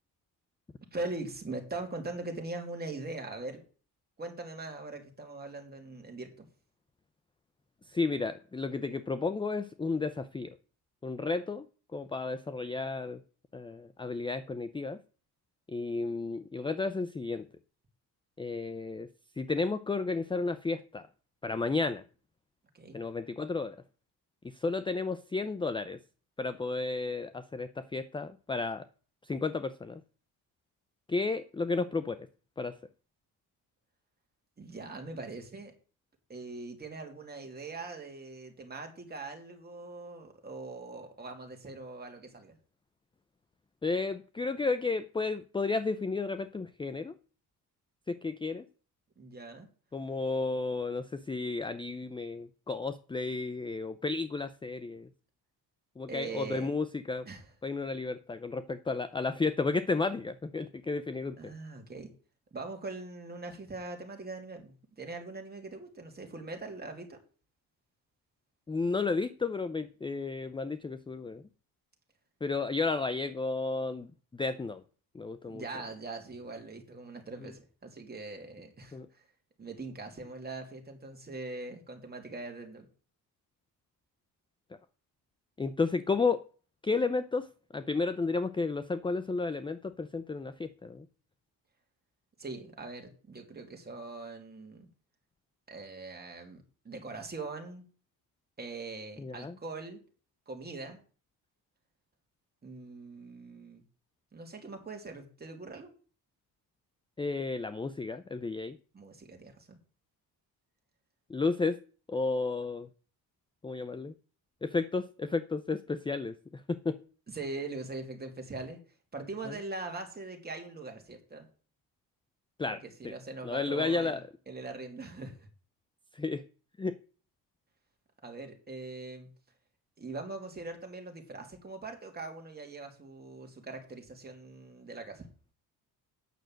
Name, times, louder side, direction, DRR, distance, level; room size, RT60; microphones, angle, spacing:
voice 1, 0.9-3.6 4.2-6.5 22.7-23.0 34.6-35.7 36.3-42.6 49.2-49.7 56.1-56.7 57.2-57.4 61.4-62.1 62.5-67.2 75.4-79.2 79.6-82.9 92.4-94.9 95.7-97.8 98.6-100.0 100.5-101.0 102.6-103.8 104.3-105.9 108.9-109.8 117.3-118.8 119.1-121.5 122.7-125.5 128.2-129.3 130.0-135.3, right 3 dB, 25° right, 3 dB, 2.8 m, -42 dB
voice 2, 7.9-10.6 11.0-11.7 11.9-13.2 13.5-15.0 15.7-17.5 18.4-19.1 19.4-21.1 21.4-22.0 22.9-23.8 24.4-26.0 26.4-28.9 29.2-30.0 31.1-32.3 32.6-32.8 43.8-47.2 48.1-48.6 49.9-55.1 56.0-57.3 57.6-61.5 68.7-71.4 72.4-74.8 75.1-75.6 77.4-77.5 78.9-79.1 85.6-86.4 86.8-87.5 87.7-91.1 99.2-99.6 107.2-108.8 111.3-111.8 112.1-112.9 113.6-114.1 114.6-117.0 119.5-119.6 122.6-123.1 123.4-124.2 126.1-126.4 126.8-127.0, left 3 dB, 15° left, 14 dB, 0.5 m, -32 dB
9.4 x 6.3 x 7.6 m, 0.39 s
cardioid pair, 120°, 39 cm